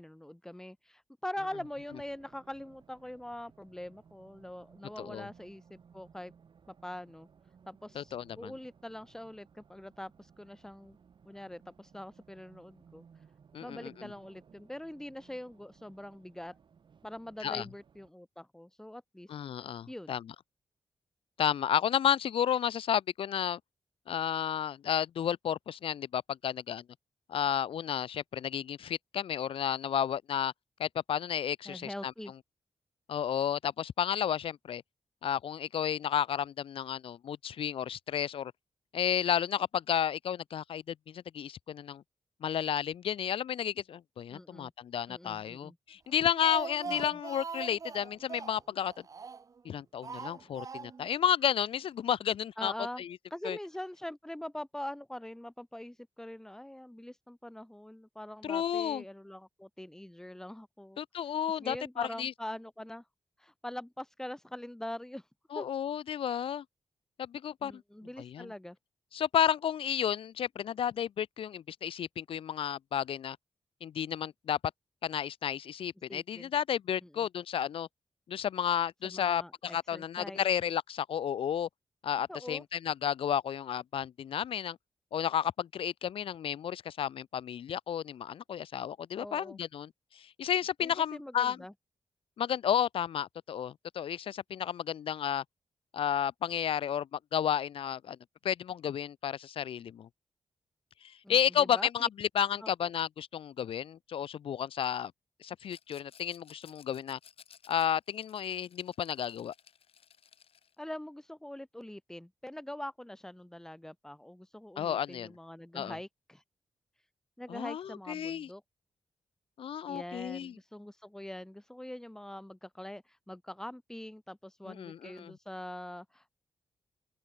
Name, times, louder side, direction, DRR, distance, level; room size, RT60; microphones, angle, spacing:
voice 1, 0.0-6.3 6.7-7.3 7.7-11.0 11.2-13.0 13.6-16.6 17.0-19.3 19.9-20.2 31.7-32.3 44.3-44.7 45.1-45.8 46.9-47.2 52.6-53.0 53.3-61.0 61.6-63.0 63.4-65.2 65.5-65.7 67.6-68.8 76.1-76.5 77.0-77.1 79.0-80.5 82.3-82.6 89.2-89.6 90.8-91.7 101.2-102.1 102.6-102.7 110.8-116.4 117.4-118.6 119.9-126.3, left 1 dB, 5° left, 4.2 m, -43 dB
Race car auto racing, 1.5-18.1, right 6 dB, 55° right, 3.9 m, -61 dB
voice 2, 8.0-8.5 13.5-14.1 17.4-17.7 19.3-20.3 21.4-23.6 24.1-26.8 27.3-30.5 30.8-32.1 33.1-34.8 35.2-38.5 38.9-42.0 42.4-48.9 49.6-52.7 53.0-53.2 53.4-53.6 58.4-59.0 61.0-62.3 65.5-66.6 67.2-67.8 68.2-68.5 69.1-73.4 73.8-74.6 75.0-77.9 78.3-81.7 82.0-84.8 85.1-91.6 92.4-95.4 95.9-98.2 98.4-100.1 101.0-105.1 105.4-107.2 107.7-109.5 114.8-115.3 115.7-116.0 117.5-118.5 119.6-120.5 124.7-125.3, left 9 dB, 70° left, 0.5 m, -32 dB
Speech, 46.1-49.6 50.0-51.2 51.4-51.5 51.8-51.9, right 5 dB, 35° right, 0.6 m, -42 dB
Rattle, 105.7-110.8, left 8 dB, 85° left, 6.8 m, -59 dB
open air
wide cardioid pair, 175°, 10 cm